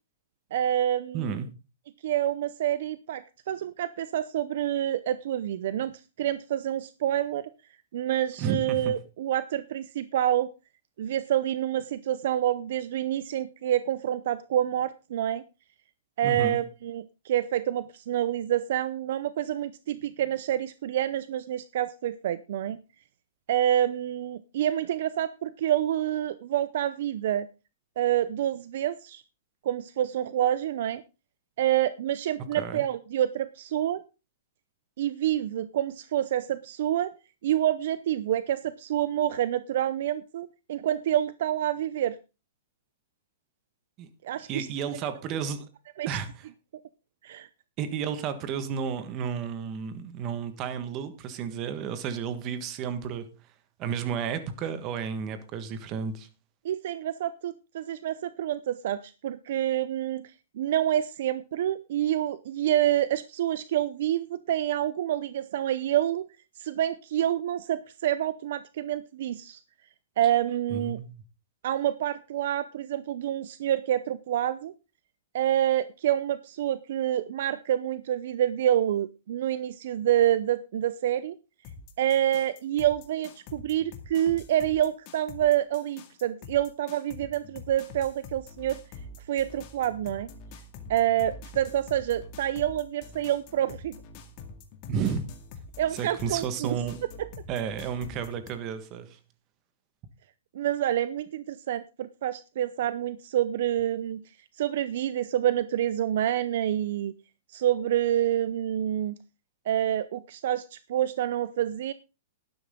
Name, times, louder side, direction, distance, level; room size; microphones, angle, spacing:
voice 1, 0.5-1.4 2.0-7.5 7.9-10.5 11.0-15.4 16.2-22.8 23.5-27.5 28.0-29.2 29.6-31.0 31.6-34.0 35.0-37.1 37.4-42.2 44.2-44.7 46.0-46.2 47.2-47.5 56.6-66.3 66.6-69.6 70.2-71.0 71.6-74.7 75.3-81.4 82.0-88.8 89.3-90.3 90.9-94.0 95.8-96.8 97.2-97.3 100.5-104.2 104.6-107.1 107.5-109.2 109.7-111.9, right 11 dB, 60° right, 0.6 m, -27 dB
voice 2, 1.1-1.5 8.4-8.9 16.2-16.6 32.6-32.8 44.0-44.1 44.5-45.7 46.0-46.5 47.8-53.3 53.8-56.3 70.7-71.2 94.9-95.2 95.9-97.0 97.5-99.2, right 7 dB, 30° right, 1.5 m, -32 dB
sound 1, 81.6-98.5, left 4 dB, 35° left, 2.1 m, -45 dB
12.0 x 11.0 x 3.7 m
hypercardioid pair, 160°, 0 cm